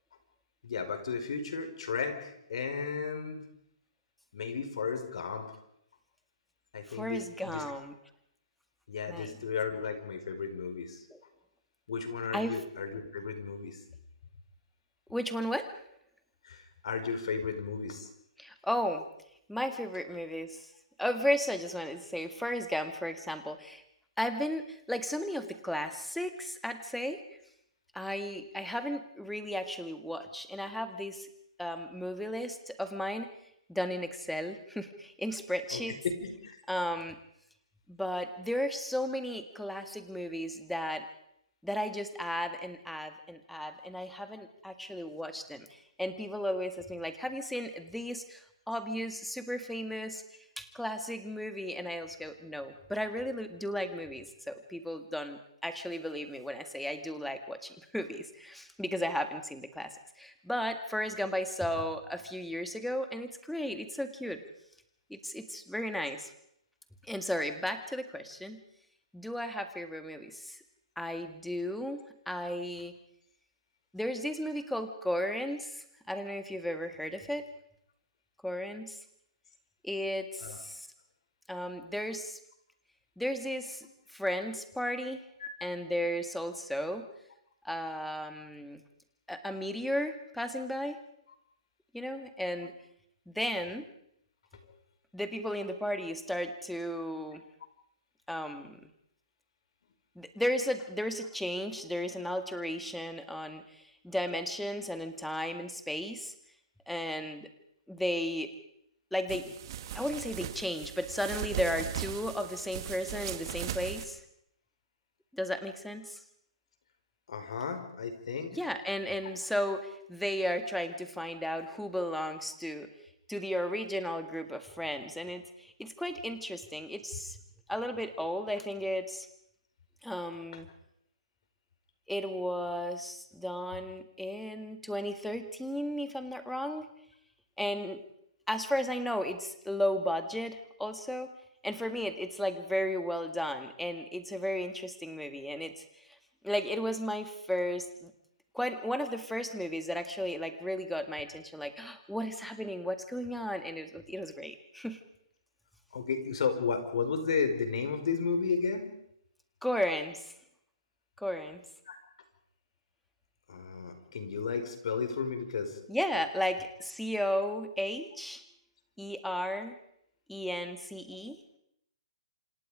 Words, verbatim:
Yeah, Back to the Future, Trek, and maybe Forrest Gump. I think Forrest this, this Gump. yeah, these Nice. three are like my favorite movies. Which one are I've you are your favorite movies? Which one what? Are your favorite movies? Oh, my favorite movies. Oh, first I just wanted to say Forrest Gump, for example. I've been like so many of the classics, I'd say. I I haven't really actually watched, and I have this um, movie list of mine done in Excel in spreadsheets. Okay. Um, but there are so many classic movies that that I just add and add and add, and I haven't actually watched them. And people always ask me like, "Have you seen this obvious, super famous classic movie?" And I also go, "No," but I really lo- do like movies, so people don't actually believe me when I say I do like watching movies because I haven't seen the classics. But Forrest Gump I saw a few years ago, and it's great. It's so cute. It's it's very nice. And sorry, back to the question. Do I have favorite movies? I do. I There's this movie called Correns. I don't know if you've ever heard of it. Correns. Uh, It's um there's there's this friends party, and there's also um a, a meteor passing by, you know, and then the people in the party start to um th- there is a there is a change, there is an alteration on dimensions and in time and space, and they like they I wouldn't say they change, but suddenly there are two of the same person in the same place. Does that make sense? uh-huh, I think. Yeah, and and so they are trying to find out who belongs to to the original group of friends, and it's it's quite interesting. It's a little bit old. I think it's um it was done in twenty thirteen, if I'm not wrong. And as far as I know, it's low budget also. And for me, it, it's like very well done. And it's a very interesting movie. And it's like, it was my first, quite one of the first movies that actually like really got my attention. Like, what is happening? What's going on? And it was, it was great. Okay, so what what was the the name of this movie again? Correns. Correns. Uh, can you like spell it for me because Yeah, like C O H E R E N C E.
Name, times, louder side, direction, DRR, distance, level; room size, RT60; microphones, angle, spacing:
voice 1, 0.6-3.5 4.3-5.5 6.7-7.7 8.9-11.0 11.9-13.8 16.4-18.1 35.7-36.6 80.4-80.6 85.4-85.5 117.3-118.6 155.9-158.9 161.9-162.0 163.5-165.8, left 5 dB, 65° left, 7 dB, 5.0 m, -33 dB
voice 2, 6.9-7.9 9.1-9.4 11.1-11.2 12.3-12.6 15.1-15.7 18.4-19.0 19.5-20.7 21.0-23.8 24.2-27.2 27.9-31.3 31.6-33.3 33.7-36.0 36.7-37.2 37.9-41.1 41.6-50.2 50.6-64.4 65.1-66.3 67.1-68.6 69.1-70.6 71.0-72.0 72.3-73.0 73.9-77.5 78.4-79.0 79.8-80.9 81.5-82.4 83.2-83.9 84.1-85.2 85.6-87.1 87.6-88.8 89.3-91.0 91.9-92.7 93.3-93.9 95.1-97.4 98.3-98.9 100.2-106.3 106.9-107.5 107.9-108.5 109.1-109.5 109.9-114.2 115.3-116.2 118.5-122.9 123.3-127.4 127.7-129.3 130.0-130.7 132.1-136.9 137.6-138.0 138.5-141.3 141.6-145.8 146.4-148.1 148.5-155.0 159.6-160.3 161.2-161.6 165.9-168.4 169.0-169.7 170.3-171.4, equal, ahead, 7 dB, 1.9 m, -34 dB
sound 1, 109.3-114.0, right 10 dB, 45° right, 2.1 m, -38 dB
27.5 x 27.5 x 5.1 m, 0.74 s
hypercardioid pair, 155°, 3 cm